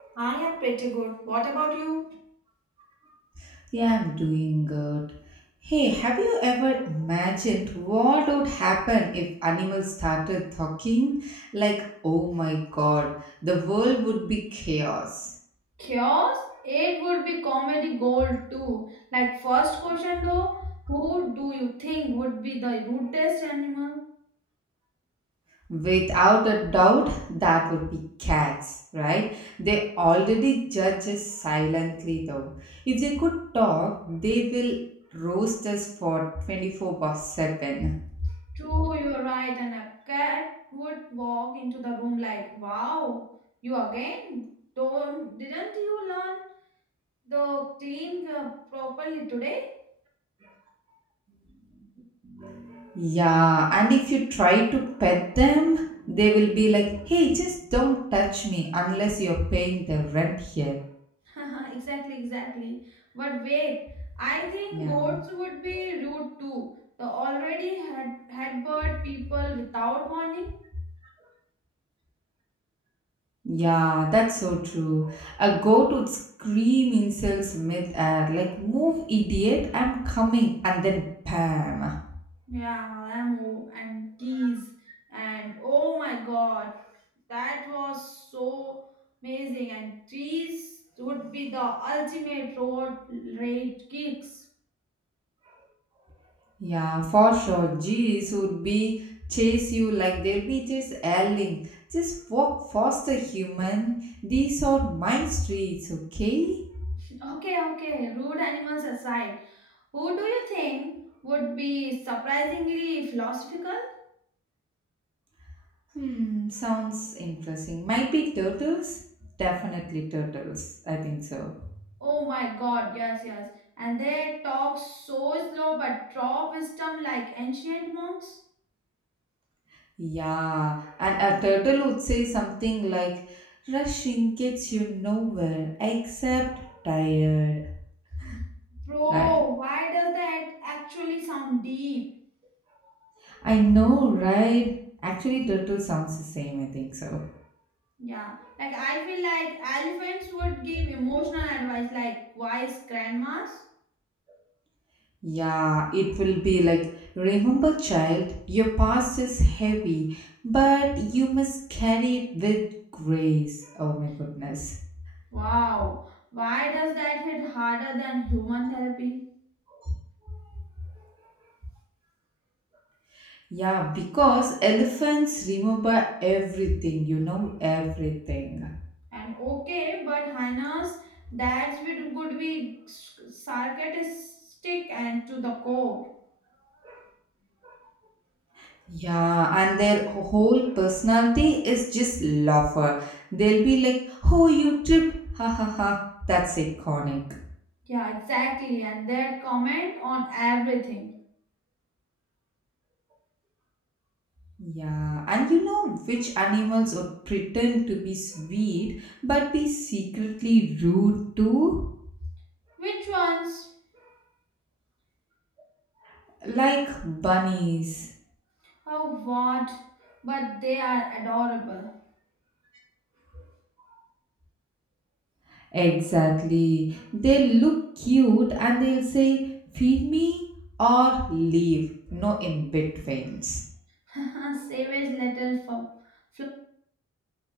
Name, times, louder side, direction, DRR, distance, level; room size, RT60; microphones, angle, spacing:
voice 1, 0.2-2.1 15.8-18.9 19.1-20.6 20.9-24.1 38.5-43.2 43.6-44.4 44.8-46.4 47.3-49.7 61.3-62.8 63.1-63.8 64.2-66.7 67.0-70.5 82.5-84.6 85.1-86.7 87.3-88.8 89.2-90.7 91.0-94.3 107.2-109.4 109.9-110.9 111.2-113.9 122.0-123.5 123.8-128.4 138.9-142.1 148.0-153.6 165.3-165.9 166.3-169.2 179.1-181.0 181.3-184.3 184.6-186.0 191.4-191.5 197.9-201.1 212.8-213.6 218.9-219.8 220.2-221.9 234.1-235.8 236.3-236.4, right 2 dB, 70° right, -1 dB, 0.7 m, -29 dB
voice 2, 3.4-5.0 5.6-15.3 25.7-34.8 35.1-37.9 51.4-51.8 52.2-60.8 64.7-65.2 65.7-65.8 73.4-81.9 84.4-84.5 96.6-106.6 116.0-119.0 119.4-120.6 120.9-121.5 130.0-137.6 138.2-138.4 139.1-139.3 143.2-144.7 145.0-147.2 148.4-148.5 155.2-162.6 163.0-164.7 173.2-178.7 179.2-179.4 186.8-187.0 187.6-187.7 188.6-195.1 195.3-196.0 196.3-197.2 204.6-211.8 216.1-216.2 216.4-218.1 225.5-229.4 229.7-230.5 230.8-233.6, right 2 dB, 20° right, 0 dB, 0.4 m, -24 dB
2.5 x 2.4 x 2.3 m, 0.66 s
wide cardioid pair, 110°, 29 cm